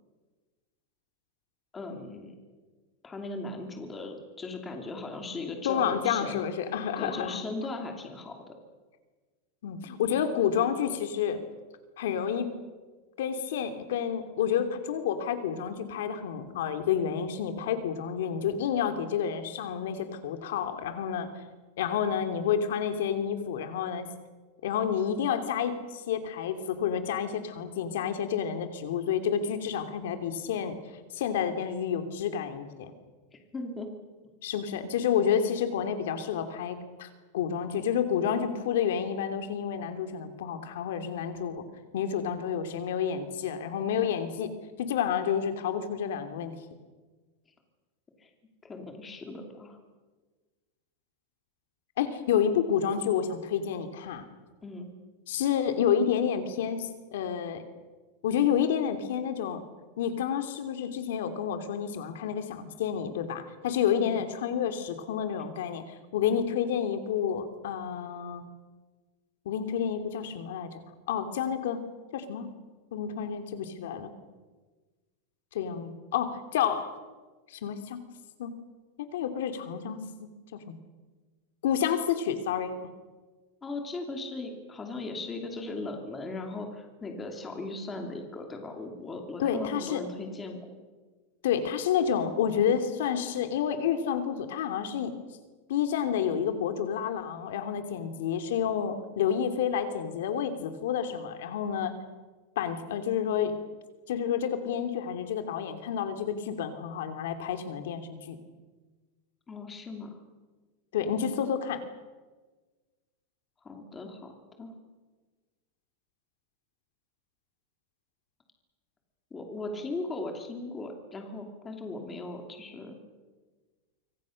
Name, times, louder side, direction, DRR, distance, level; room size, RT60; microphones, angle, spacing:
voice 1, 1.7-2.3 3.0-6.5 7.0-8.6 33.5-33.9 48.2-48.3 48.6-49.8 54.6-54.9 64.0-64.2 83.6-90.6 109.5-110.2 113.6-114.3 114.6-114.8 119.3-123.0, left 2 dB, 10° left, 3 dB, 2.7 m, -38 dB
voice 2, 5.6-7.4 9.6-11.4 12.0-12.6 13.2-21.3 21.8-24.1 24.6-30.8 31.1-32.9 34.4-41.6 41.9-44.5 44.8-46.5 52.0-54.2 55.3-57.6 58.2-59.6 60.0-68.5 69.4-70.8 71.1-71.8 72.1-72.5 72.9-74.1 75.5-76.9 77.5-78.0 78.4-78.5 79.0-80.7 81.6-82.7 89.4-90.0 91.4-95.1 95.7-102.0 102.6-103.6 104.1-108.4 110.9-111.8, left 8 dB, 70° left, 8 dB, 2.9 m, -29 dB
26.0 x 25.0 x 6.5 m, 1.3 s
supercardioid pair, 180°, 0 cm